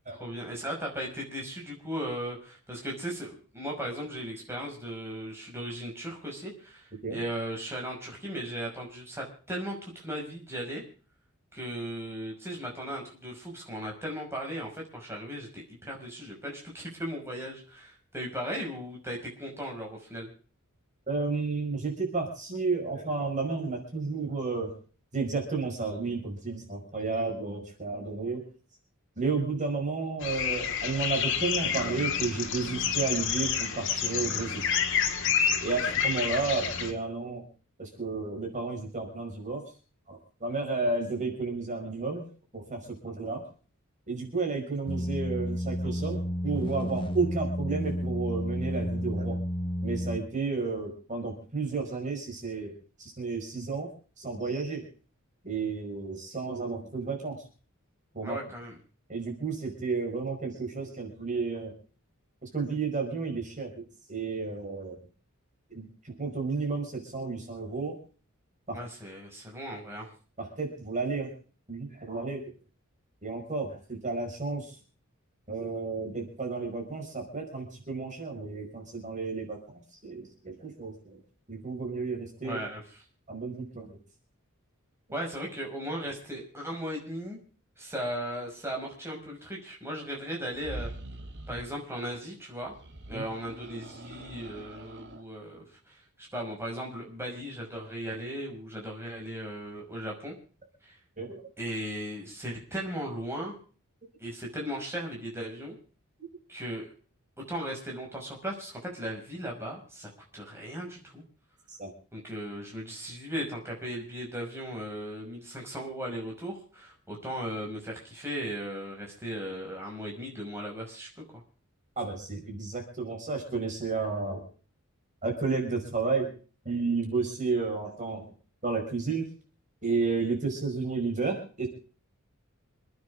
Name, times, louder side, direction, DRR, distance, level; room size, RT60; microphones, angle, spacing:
voice 1, 0.1-10.8 11.5-20.3 35.6-35.9 58.2-58.8 68.7-70.1 82.4-82.8 85.1-87.4 87.8-90.9 91.5-92.7 93.1-100.4 100.8-101.0 101.6-103.6 104.2-105.8 106.5-106.9 107.5-111.2 112.1-121.2, equal, 10° right, -1 dB, 5.7 m, -37 dB
voice 2, 21.1-24.7 25.1-28.4 29.2-34.6 35.6-37.4 37.8-39.6 40.1-42.2 42.5-43.4 44.1-49.4 49.8-52.7 53.0-53.9 54.2-54.8 55.4-57.4 58.1-58.4 59.1-61.7 62.4-63.8 64.1-65.0 65.7-67.9 68.7-68.8 70.4-71.3 71.7-72.4 73.2-74.7 75.5-81.2 81.5-82.6 83.3-83.9 93.1-93.2 101.2-101.4 111.7-111.9 122.0-124.4 125.2-126.3 126.7-128.3 128.6-129.2 129.8-131.7, right 4 dB, 35° right, 4 dB, 5.3 m, -32 dB
sound 1, 30.2-36.9, left 7 dB, 60° left, 2.4 m, -29 dB
sound 2, 44.9-50.3, equal, 25° left, 1.3 m, -31 dB
sound 3, 90.5-91.8 92.6-95.2, right 2 dB, 55° right, 2.3 m, -43 dB
28.0 x 9.6 x 3.5 m, 0.40 s
head